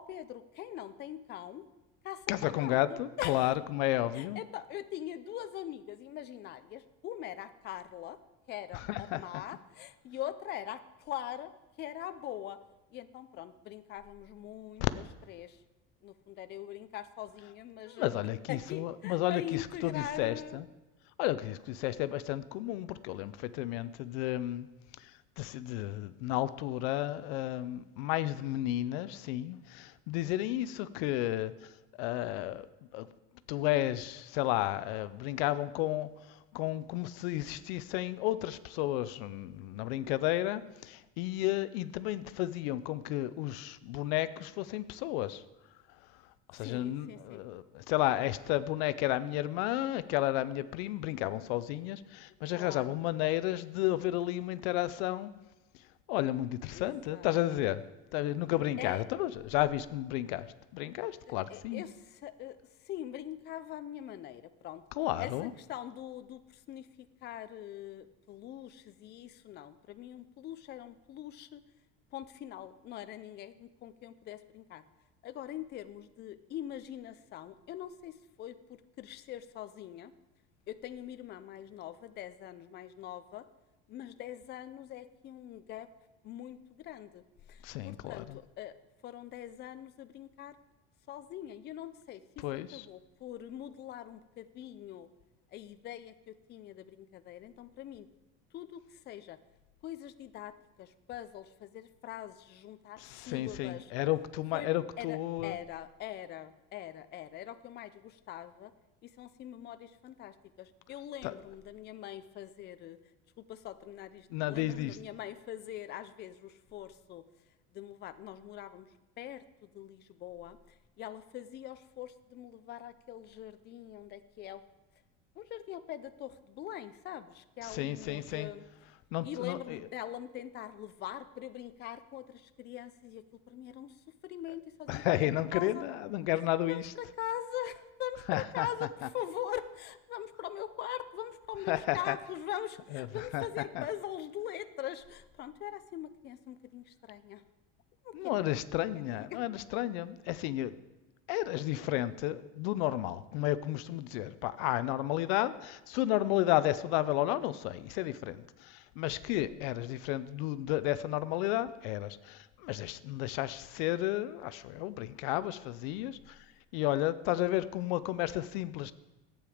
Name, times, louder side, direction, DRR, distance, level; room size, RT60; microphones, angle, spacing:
voice 1, 0.0-1.7 2.0-3.5 4.1-8.2 8.5-11.5 11.8-12.6 12.9-14.8 15.3-15.6 16.0-18.2 18.5-20.6 46.6-47.4 52.6-53.0 56.7-57.3 58.6-59.0 61.3-62.6 62.8-64.8 65.2-65.3 65.7-66.9 67.2-71.6 72.1-74.8 75.2-78.6 79.0-80.1 80.7-83.5 83.9-85.9 86.2-87.2 87.5-88.7 89.0-90.6 91.1-92.4 92.7-95.1 95.5-98.1 98.5-99.4 99.8-103.9 104.5-104.7 105.0-108.7 109.0-113.0 113.4-117.2 117.7-118.9 119.2-120.6 121.0-124.6 125.4-128.6 129.2-134.0 134.2-135.2 135.5-135.8 136.7-147.4 148.0-148.5 149.1-149.4, left 12 dB, 35° left, 12 dB, 0.5 m, -42 dB
voice 2, 2.3-4.4 8.7-9.2 14.8-14.9 17.9-20.6 21.2-24.7 25.0-25.1 25.4-31.5 32.0-32.7 32.9-33.1 33.5-45.4 46.5-55.3 56.1-57.8 58.1-60.5 60.7-61.8 65.0-65.5 87.6-88.4 92.4-92.9 103.0-105.6 111.2-111.3 114.3-115.0 127.6-128.5 129.1-129.8 134.9-136.8 138.3-138.7 141.7-142.1 142.9-143.8 148.1-150.8 151.3-166.4 166.7-168.9, left 15 dB, 85° left, 15 dB, 0.6 m, -32 dB
11.5 x 8.9 x 5.0 m, 1.1 s
cardioid pair, 140°, 29 cm